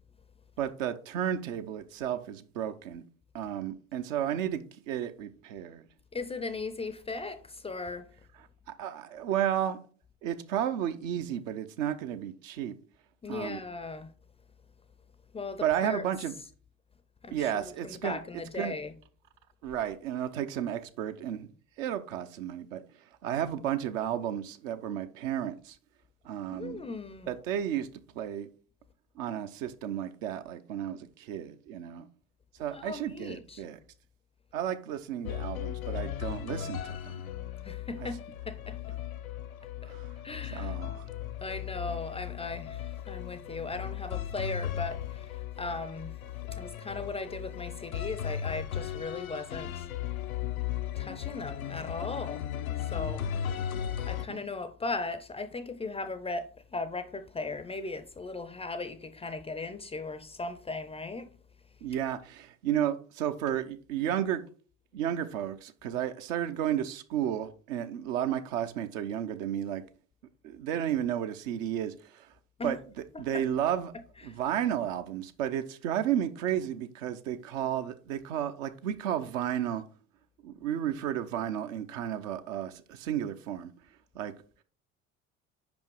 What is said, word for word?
but the turntable itself is broken. Um, and so I need to get it repaired. Is it an easy fix or? Uh, well, it's probably easy, but it's not going to be cheap. Yeah. Um, well, the but I have a bunch of, I'm yes, sure it's back gonna, in the day. Gonna, right. And it'll take some expert and it'll cost some money, but I have a bunch of albums that were my parents um, mm. that they used to play on a system like that, like when I was a kid, you know. So oh, I should neat. get it fixed. I like listening to albums, but I don't listen to them. I, so. I know. I'm I, I'm with you. I don't have a player, but um, it was kind of what I did with my C Ds. I, I just really wasn't touching them at all. So I kind of know it. But I think if you have a, re a record player, maybe it's a little habit you could kind of get into or something, right? Yeah. You know, so for younger younger folks, because I started going to school, and a lot of my classmates are younger than me, like, they don't even know what a C D is, but th they love vinyl albums, but it's driving me crazy because they call, they call like, we call vinyl, we refer to vinyl in kind of a, a singular form, like,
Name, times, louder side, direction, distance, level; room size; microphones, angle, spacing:
voice 1, 0.6-3.0 3.3-5.8 8.7-9.8 10.2-12.7 13.3-13.6 15.6-16.3 17.3-18.7 19.6-21.5 21.8-22.8 23.2-25.8 26.2-26.8 27.3-27.9 28.1-28.5 29.2-32.1 32.6-33.8 34.5-37.2 38.0-38.1 39.9-40.1 40.5-41.1 54.3-54.4 61.8-64.4 64.9-69.8 70.4-72.3 72.6-72.8 73.2-73.9 74.2-79.8 80.4-83.7 84.1-84.3, right 10 dB, 65° right, 0.8 m, -32 dB
voice 2, 6.1-8.1 13.2-14.1 15.3-16.0 17.2-18.9 26.5-27.3 32.7-33.6 37.6-38.2 38.5-39.0 39.8-39.9 40.2-40.8 41.4-46.2 46.5-49.9 51.0-52.5 52.8-53.2 54.1-61.3 72.6-72.7 73.1-73.4 74.2-74.4, left 3 dB, 15° left, 0.5 m, -38 dB
sound 1, 35.2-54.2, left 10 dB, 85° left, 0.6 m, -36 dB
5.3 x 5.2 x 4.6 m
figure-of-eight pair, 65°, 41 cm